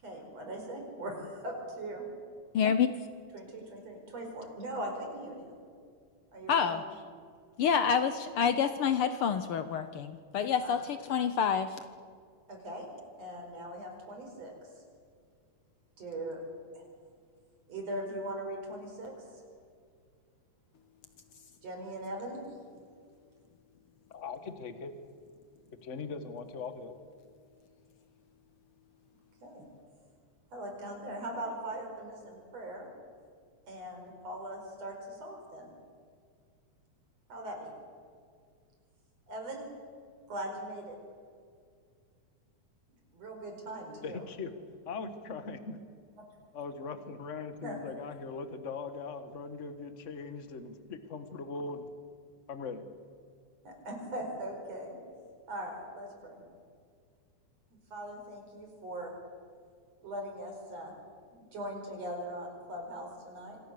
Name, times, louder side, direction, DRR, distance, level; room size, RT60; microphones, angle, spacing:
voice 1, 0.0-2.0 3.3-5.6 6.3-6.7 10.6-10.7 12.5-12.9 13.2-14.5 16.0-16.4 16.7-16.8 17.7-19.4 21.6-22.4 29.4-29.6 30.5-32.9 33.7-35.7 37.3-37.7 39.3-39.6 40.3-40.9 43.1-44.2 47.6-47.8 53.6-55.0 55.5-56.4 57.7-59.1 60.0-60.9 61.3-63.6, right 1 dB, 55° right, 2 dB, 5.9 m, -40 dB
voice 2, 2.5-2.9 6.5-6.8 7.6-11.9 21.3-21.4, left 7 dB, 75° left, 10 dB, 1.3 m, -28 dB
voice 3, 24.1-24.9 25.8-27.0 44.0-44.5 44.8-45.8 46.5-51.9 52.5-52.9, left 4 dB, 35° left, 9 dB, 1.3 m, -40 dB
26.5 x 25.5 x 6.7 m, 2.2 s
omnidirectional pair, 3.4 m